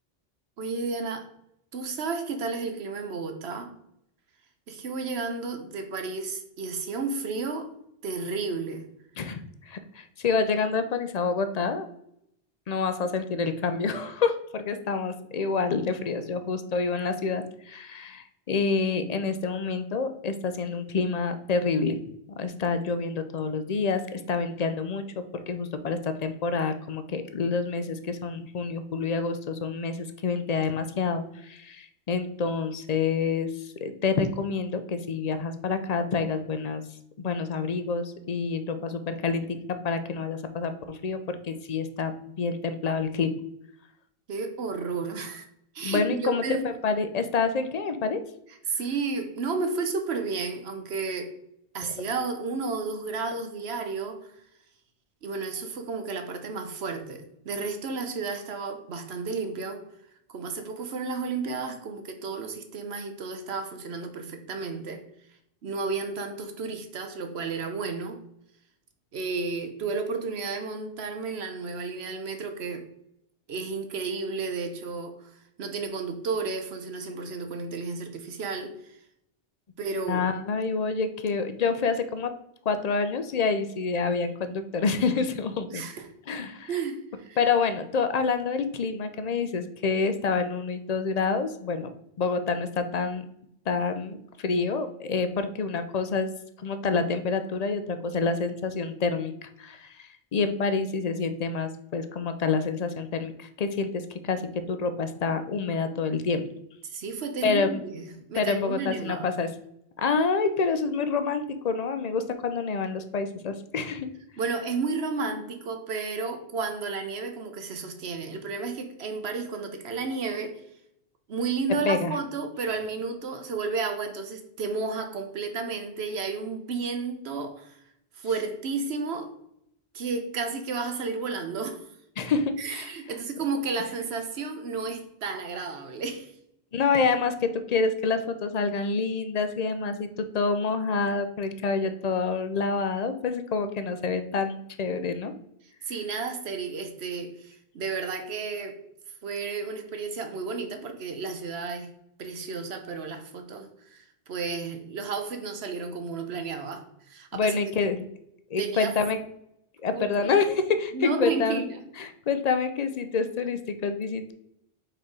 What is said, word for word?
Oye, Diana, ¿tú sabes qué tal es el clima en Bogotá? Es que voy llegando de París y hacía un frío terrible. Si vas llegando de París a Bogotá, no vas a sentir el cambio, porque estamos igual de fríos. Yo justo vivo en la ciudad. Eh, en este momento está haciendo un clima terrible. Está lloviendo todos los días, está venteando mucho, porque justo para esta temporada, como que los meses que son junio, julio y agosto son meses que ventea demasiado. Entonces, eh, te recomiendo que si viajas para acá traigas buenas, buenos abrigos y ropa súper calientica para que no vayas a pasar por frío, porque sí está bien templado el clima. ¡Qué horror! Bueno, ¿y Yo cómo te fue pe- París? ¿Estabas en qué? ¿En París? Sí, no, me fue súper bien, aunque hacía uno o dos grados diario y bueno, eso fue como que la parte más fuerte. De resto, la ciudad estaba bastante limpia. Como hace poco fueron las Olimpiadas, como que todos los sistemas y todo estaba funcionando perfectamente. No habían tantos turistas, lo cual era bueno. Eh, tuve la oportunidad de montarme en la nueva línea del metro que es increíble, de hecho no tiene conductores, funciona cien por ciento con inteligencia artificial, pero Ay, oye, que yo fui hace como cuatro años y ahí sí había conductores en ese momento. Pero bueno, tú hablando del clima que me dices que estaba en uno y dos grados, bueno, Bogotá no está tan, tan frío, eh, porque una cosa es como tal la temperatura y otra cosa es la sensación térmica. Y en París sí se siente más, pues como tal la sensación térmica, que sientes que casi que tu ropa está húmeda todo el tiempo. sí fue Pero, terrible, me pero en cayó una Bogotá sí no pasa nevada. eso. Ay, pero eso es muy romántico, ¿no? Me gusta cuando nevan los países así. Bueno, es muy romántico, pero cuando la nieve como que se sostiene. El problema es que en París cuando te cae la nieve, muy Te lindo la pega. foto, pero al minuto se vuelve agua, entonces te moja completamente y hay un viento fuertísimo que casi que vas a salir volando. Entonces como que la sensación no es tan agradable. No, y además que tú quieres que las fotos salgan lindas y demás, y tú todo mojado, con el cabello todo lavado, pues como que no se ve tan chévere, ¿no? Sí, nada, Asteri, este, de verdad que fue una experiencia muy bonita porque la ciudad es preciosa, pero las fotos, pues los outfits no salieron como uno planeaba. A Bueno, pesar y de que que, y tenía, cuéntame, ah, ¿cómo? perdona, No, cuéntame, tranquila. cuéntame qué sitios turísticos visitas.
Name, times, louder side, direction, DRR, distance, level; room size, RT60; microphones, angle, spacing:
voice 1, 0.6-1.3 1.7-3.8 4.7-7.7 8.0-8.8 44.3-45.5 45.7-46.6 48.7-51.3 51.7-54.3 55.2-59.8 60.3-65.0 65.6-68.2 69.1-72.8 73.5-75.3 75.6-79.0 79.8-80.2 85.7-86.0 86.7-87.4 106.9-108.0 108.3-109.3 114.4-120.6 121.3-127.8 128.2-129.3 129.9-131.9 132.6-136.3 145.8-148.8 149.2-151.9 152.2-157.6 158.6-158.9 159.9-160.3 160.9-161.8, right 4 dB, 80° right, 7 dB, 1.2 m, -32 dB
voice 2, 9.2-11.9 12.7-22.0 22.4-36.8 37.2-42.1 42.4-43.4 45.8-48.2 80.1-82.3 82.7-85.8 86.3-86.7 87.4-91.9 92.2-93.2 93.7-96.3 96.6-99.9 100.3-106.5 107.4-107.8 108.3-109.5 110.0-114.1 121.9-122.1 132.2-132.9 136.7-145.3 157.3-158.0 158.5-159.2 159.8-161.6 162.0-164.3, left 4 dB, 45° left, 9 dB, 0.6 m, -27 dB
4.8 x 4.3 x 4.7 m, 0.75 s
omnidirectional pair, 1.1 m